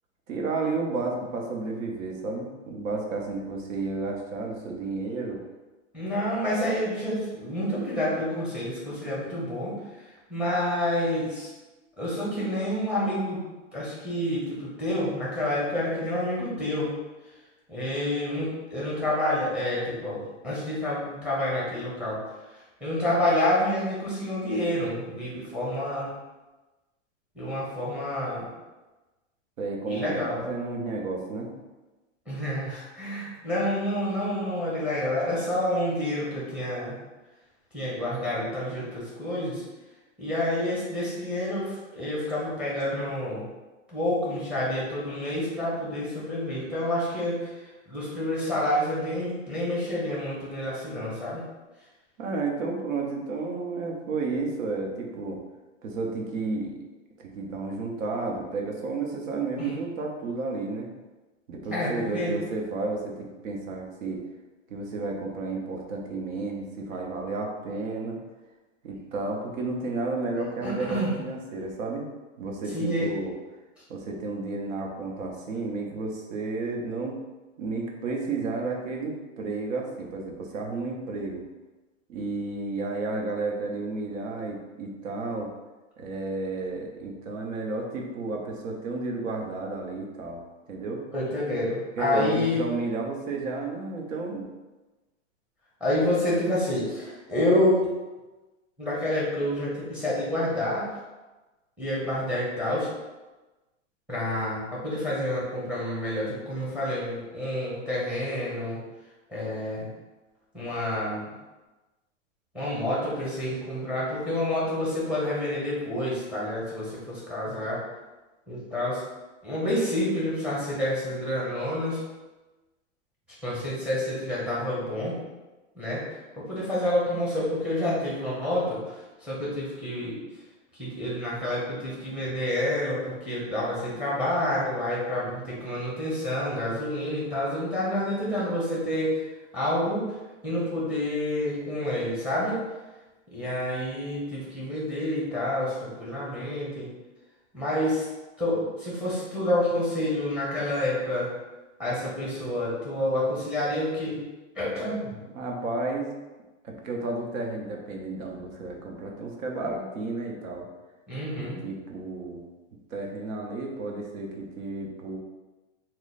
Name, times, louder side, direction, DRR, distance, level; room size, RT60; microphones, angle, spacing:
voice 1, 0.3-5.4 29.6-31.5 52.2-55.4 55.8-56.8 57.2-60.9 61.5-64.2 64.7-68.2 68.8-72.1 72.4-73.3 73.9-77.2 77.6-81.4 82.1-85.5 86.0-90.4 90.7-91.0 92.0-94.4 155.3-156.1 156.6-160.7 161.3-162.4 162.9-165.2, right 3 dB, 75° right, 0 dB, 0.9 m, -32 dB
voice 2, 5.9-9.8 10.3-11.5 12.0-13.4 13.7-16.9 17.7-22.2 22.8-26.1 27.3-28.5 29.9-30.4 32.3-37.0 37.7-39.6 40.2-43.5 43.9-51.4 59.6-59.7 61.7-62.4 70.6-71.1 72.7-73.1 91.1-92.6 95.8-97.8 98.8-100.9 101.8-102.9 104.1-108.8 109.3-109.9 110.5-111.2 112.5-117.8 118.5-119.0 119.4-122.0 123.4-125.2 125.7-126.0 126.4-128.9 129.2-130.1 130.8-139.2 139.5-140.0 140.4-142.6 143.3-146.9 147.5-148.1 148.4-151.3 151.8-154.2 154.5-155.2 161.1-161.6, left 1 dB, 5° right, -6 dB, 0.9 m, -28 dB
3.0 x 2.2 x 4.0 m, 1.2 s
hypercardioid pair, 145°, 39 cm